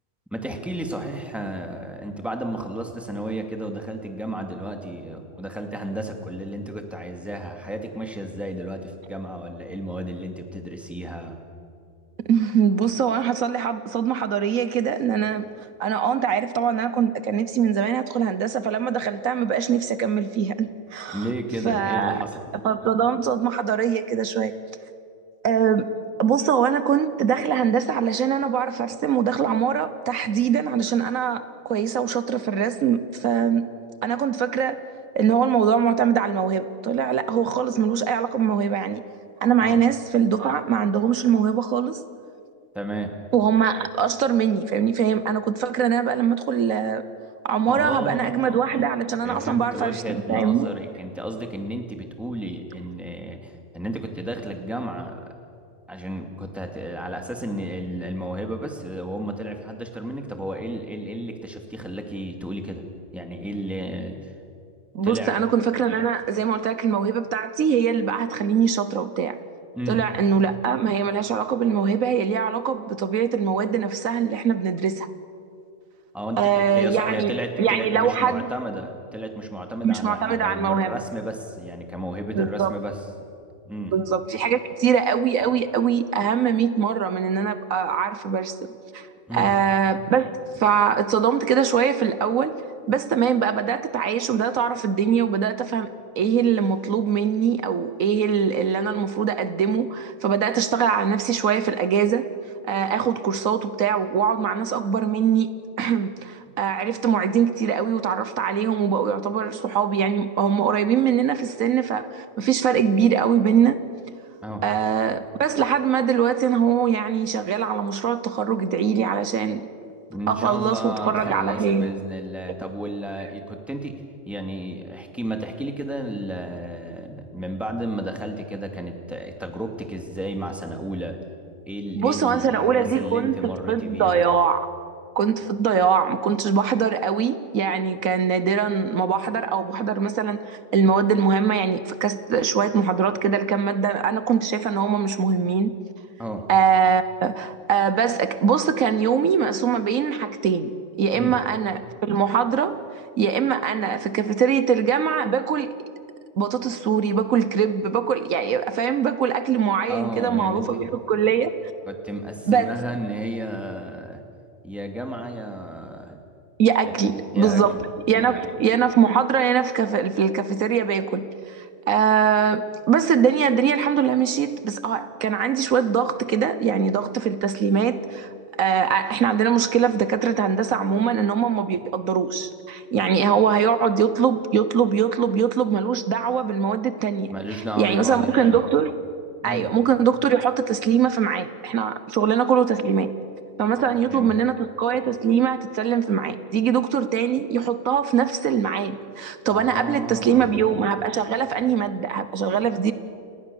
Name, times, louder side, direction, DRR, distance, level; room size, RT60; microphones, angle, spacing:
voice 1, 0.3-11.4 21.1-22.4 39.6-39.8 42.7-43.1 47.7-48.3 49.2-55.2 55.9-62.8 63.1-64.3 65.0-65.4 69.7-70.0 76.1-83.0 83.7-83.9 89.3-89.5 114.4-114.6 120.1-123.9 124.3-131.2 131.7-134.3 146.2-146.4 151.1-151.3 159.9-160.8 161.9-164.2 164.6-166.2 166.8-166.9 167.3-167.6 168.1-168.4 187.3-188.6 189.4-189.7 193.8-194.3 199.4-200.6 201.6-201.7, right 1 dB, ahead, 3 dB, 2.4 m, -32 dB
voice 2, 12.3-15.4 15.8-21.3 21.6-22.2 22.6-24.5 25.4-25.9 26.2-33.7 34.0-34.8 35.2-39.0 39.4-42.0 43.3-47.0 47.4-50.7 64.9-69.4 69.9-75.1 76.4-78.5 79.8-81.0 82.4-82.7 83.9-88.6 88.9-89.1 89.3-92.6 92.9-102.3 102.6-105.5 105.8-113.8 114.6-119.6 120.3-121.9 131.9-134.7 135.1-145.7 146.5-150.7 151.0-152.8 153.2-155.8 156.4-161.5 162.5-163.0 166.6-178.3 178.6-188.9 189.4-193.1 193.6-202.9, right 7 dB, 80° right, 13 dB, 1.4 m, -22 dB
30.0 x 19.0 x 7.0 m, 2.4 s
omnidirectional pair, 1.4 m